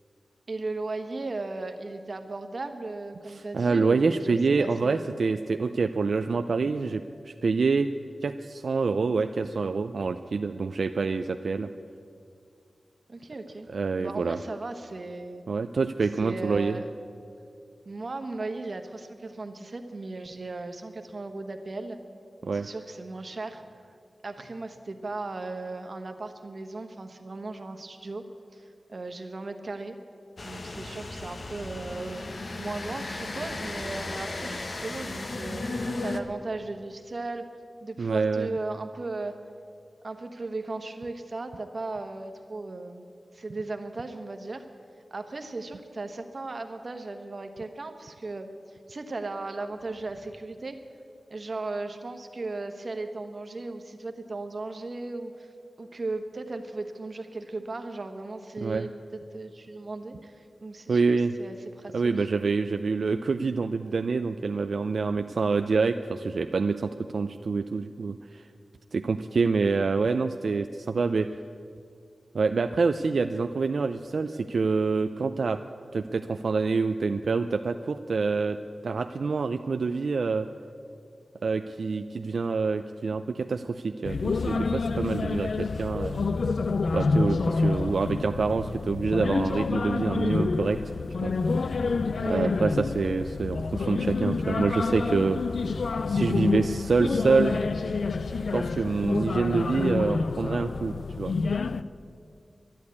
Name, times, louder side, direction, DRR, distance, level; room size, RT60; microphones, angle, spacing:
voice 1, 0.5-5.1 13.1-13.7 14.0-15.4 16.2-16.9 17.8-22.0 22.4-23.6 24.2-28.2 28.5-30.0 30.4-32.3 32.6-37.4 37.8-39.4 40.0-43.0 43.3-44.6 45.1-50.8 51.3-55.5 55.8-61.0 61.4-62.3 92.2-92.5, right 2 dB, 50° right, 6 dB, 1.2 m, -36 dB
voice 2, 3.3-7.9 8.2-11.7 13.7-14.4 15.5-16.8 22.4-22.7 38.0-38.5 58.6-58.9 60.9-61.4 61.9-68.5 68.9-71.3 72.3-75.6 75.9-78.6 78.8-80.5 81.4-86.2 86.9-90.8 91.2-91.3 92.3-95.4 96.1-97.6 97.9-98.0 98.5-101.3, right 4 dB, 80° right, 8 dB, 0.4 m, -26 dB
sound 1, 30.4-36.2, left 2 dB, 55° left, 1.0 m, -35 dB
sound 2, 84.0-101.8, left 4 dB, 80° left, 0.4 m, -28 dB
11.5 x 10.5 x 9.5 m, 2.3 s
wide cardioid pair, 110°, 0 cm